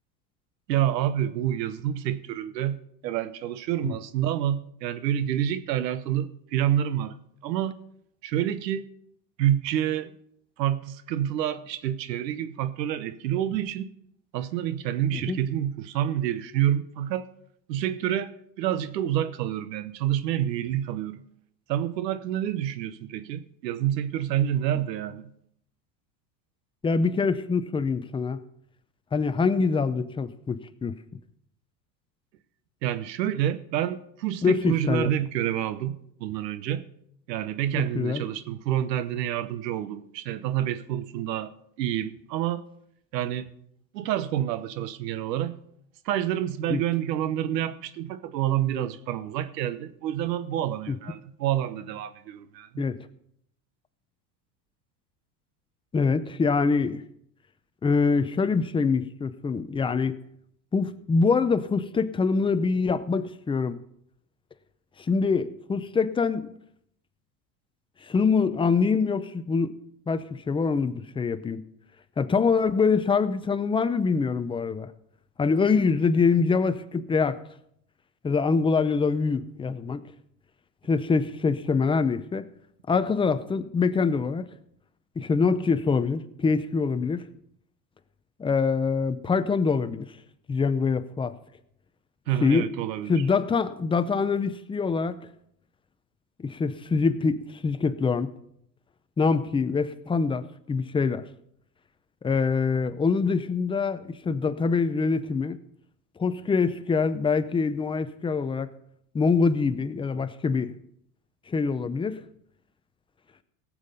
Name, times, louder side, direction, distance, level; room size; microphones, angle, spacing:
voice 1, 0.7-7.2 7.4-7.8 8.2-8.9 9.4-10.1 10.6-13.9 14.3-17.3 17.7-18.3 18.6-21.2 21.7-25.3 32.8-36.8 37.3-41.5 41.8-42.6 43.1-43.5 43.9-45.6 46.1-52.7 92.3-93.1, right 11 dB, 85° right, 1.0 m, -28 dB
voice 2, 26.8-28.4 29.1-30.9 34.4-35.1 37.7-38.2 46.7-46.8 50.9-51.0 52.8-53.0 55.9-57.0 57.8-60.1 60.7-63.8 65.1-66.5 68.0-69.8 70.1-71.6 72.2-74.9 75.4-77.4 78.2-80.0 80.8-82.5 82.9-84.5 85.2-87.3 88.4-90.1 90.5-91.3 92.4-92.7 93.1-95.2 96.4-98.3 99.2-101.3 102.2-105.6 106.2-108.7 109.1-110.7 111.5-112.2, left 4 dB, 10° left, 0.5 m, -24 dB
16.5 x 7.5 x 5.3 m
supercardioid pair, 115°, 48 cm